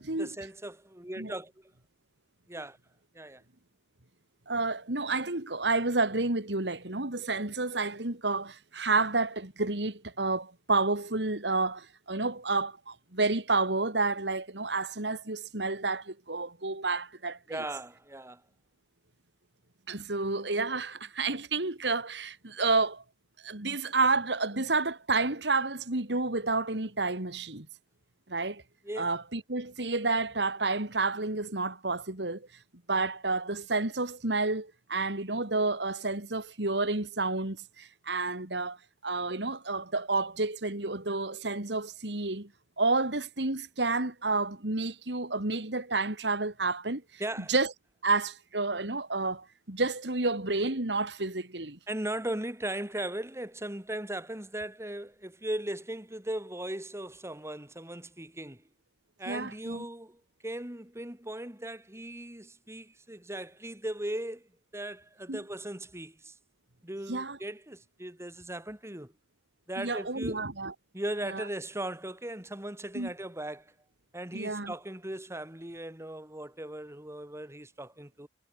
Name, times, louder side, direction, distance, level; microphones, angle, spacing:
voice 1, 0.2-1.7 2.5-2.8 3.1-3.4 17.5-18.4 28.8-29.1 47.2-47.5 51.9-58.7 59.2-66.3 66.8-69.1 69.7-70.4 70.9-73.7 74.1-78.3, right 1 dB, 15° right, 3.1 m, -38 dB
voice 2, 4.5-17.6 19.9-23.0 23.4-27.7 28.3-28.6 29.0-32.5 32.9-38.8 39.0-42.5 42.8-47.2 47.5-47.7 48.0-51.8 59.3-59.8 65.3-65.4 67.1-67.4 69.8-70.7 71.3-71.4 72.9-73.1 74.3-74.7, right 3 dB, 75° right, 2.8 m, -30 dB
head